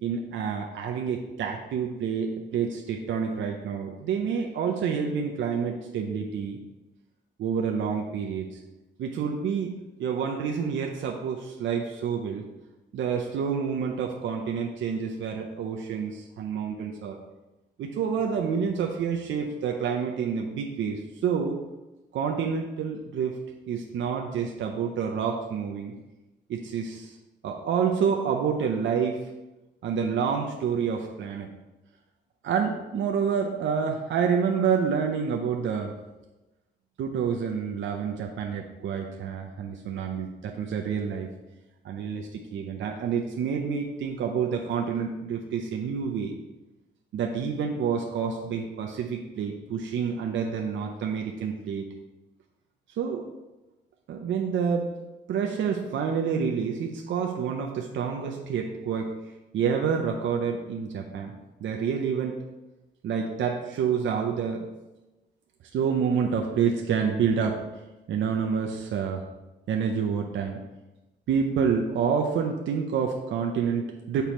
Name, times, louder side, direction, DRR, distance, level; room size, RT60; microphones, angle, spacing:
voice 1, 0.0-6.6 7.4-8.6 9.0-12.4 12.9-17.2 17.8-21.6 22.1-23.4 23.7-25.9 26.5-27.2 27.4-29.2 29.8-31.5 32.4-35.9 37.0-41.3 41.8-46.4 47.1-51.8 53.0-53.2 54.1-54.9 55.3-59.1 59.5-61.3 61.6-62.4 63.0-64.7 65.7-67.6 68.1-69.2 69.7-70.6 71.3-74.2, right 6 dB, 85° right, 1 dB, 0.6 m, -28 dB
6.7 x 5.6 x 3.0 m, 1.1 s
cardioid pair, 120°, 19 cm